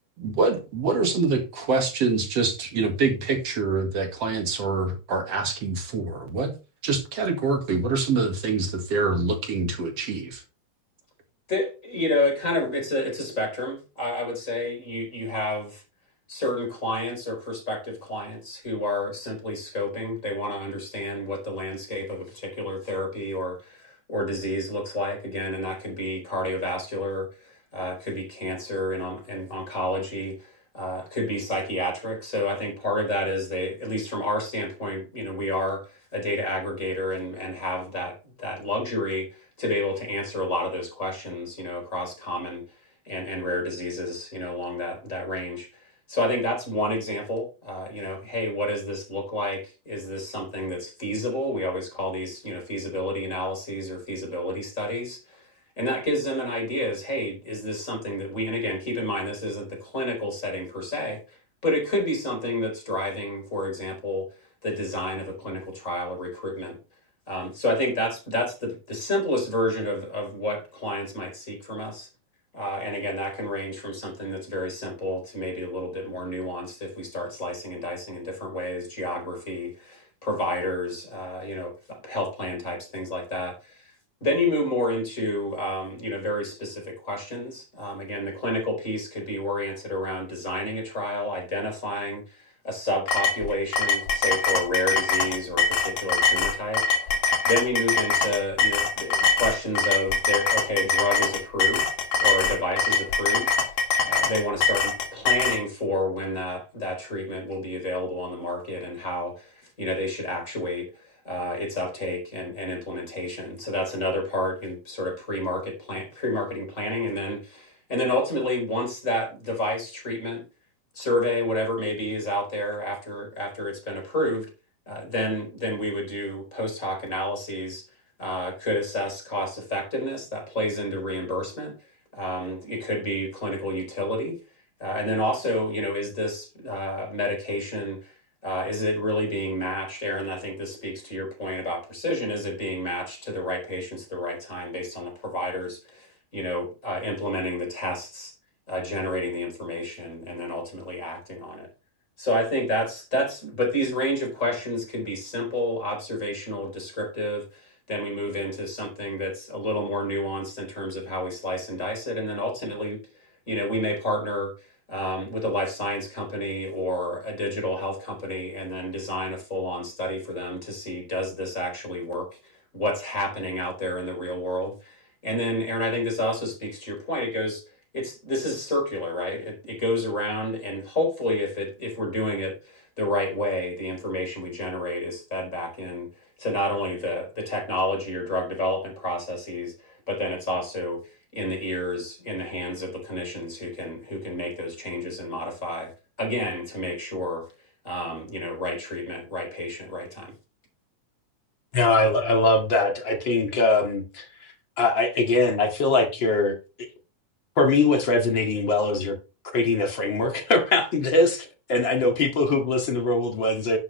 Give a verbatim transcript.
What what are some of the questions, just, you know, big picture that clients are are asking for? What just categorically, what are some of the things that they're looking to achieve? The, you know, it kind of it's a it's a spectrum. I, I would say you you have certain clients or prospective clients who are simply scoping. They want to understand what the landscape of a particular therapy or or disease looks like. Again, and that could be cardiovascular, uh, could be cancer and on and oncology, uh, could be psychiatric. So I think part of that is they, at least from our standpoint, you know, we are a data aggregator and and have that that luxury to be able to answer a lot of those questions, you know, across common and, and rare diseases, you know, along that that range. So I think that's one example. Uh, you know, hey, what does this look like? Is this something that's feasible? We always call these, you know, feasibility analyses or feasibility studies. And that gives them an idea is, hey, is this something that we, and again, keep in mind, this isn't the clinical setting per se, but it could be something that's driving, for example, the design of a clinical trial or recruitment. Um, so I think that's that's the, the simplest version of, of what clients might seek from us. Uh, and again, that can range from something that's very simple to maybe a little bit more nuanced if we start slicing and dicing in different ways, geography, providers, uh, you know, health plan types, things like that. Then you move more into, um, you know, very specific questions. Um, again, the clinical piece could be oriented around designing a trial, identifying a subpopulation, say for a rare disease or a particular tumor type. Then we move into, you know, questions of, their, okay, drug is approved or a device is approved. Uh, they want to start planning for when that, that treatment will be available on the market and how, you know, they should actuate uh, its uptake and, and implementation. So that's another part in sort of pre-market plan, pre-marketing planning. And then, and then ultimately, once that device treatment survey, whatever it may be, is out there after after it's been approved, uh, then then we would do post hoc analyses, uh, could assess cost effectiveness. That plays into reimbursement. Um, it could be clinical utility, uh, and then also, you know, is this uh, medication, uh, is it really being matched? Aaron, I think this speaks to your point about precision. Is it being matched to the right patients at the right time based on the providers, you know, uh, implementing the tests, uh, generating the information, and then ultimately acting on it? So I think that's, that's, but these range of questions could be simple, observational, descriptive. Then we move into something that's a little more nuanced in terms of how we slice and dice it. And then ultimately, you know, we may partner um, with a life science company or a digital health company and then design a full-on study for them to see, does this actually work? What's happening out there in the real world? And then, Aaron, I think this also speaks to your point. It goes, it's, this is circular, right? It, it goes around, and hopefully if it, if we're doing it the right way, the information we generate is fed back in to not only the, the technology or drug development processes, but then it's also in the ears, in the hands of the clinicians who can who can make those changes and modify, again, to make sure, um, you know, right treatment, right patient, right time. Yeah, I, I love that. I think, um, I, again, I feel like you're, for me, what's resonating well is you're creating a framework around this. And I know people who've listened to Real World Wednesday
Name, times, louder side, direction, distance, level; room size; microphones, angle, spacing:
voice 1, 0.2-6.5 6.8-10.4, right 4 dB, 50° right, 2.8 m, -25 dB
voice 2, 11.5-15.8 16.3-42.6 43.0-45.7 46.1-55.5 55.8-61.2 61.6-64.3 64.6-66.8 67.3-72.1 72.5-83.9 84.2-97.1 97.4-101.9 102.2-103.5 104.0-110.9 111.2-120.4 120.9-124.5 124.9-127.9 128.2-131.7 132.1-134.4 134.8-138.1 138.4-148.3 148.7-151.7 152.2-163.0 163.5-164.5 164.9-172.3 172.7-177.6 177.9-186.1 186.4-191.0 191.3-195.9 196.2-197.5 197.8-200.3, left 1 dB, 20° left, 4.6 m, -29 dB
sound 1, 93.1-105.6, left 4 dB, 75° left, 3.6 m, -23 dB
voice 3, 201.7-206.9 207.6-209.1 209.5-213.8, left 2 dB, 40° left, 2.5 m, -22 dB
11.0 x 8.1 x 3.3 m
omnidirectional pair, 3.8 m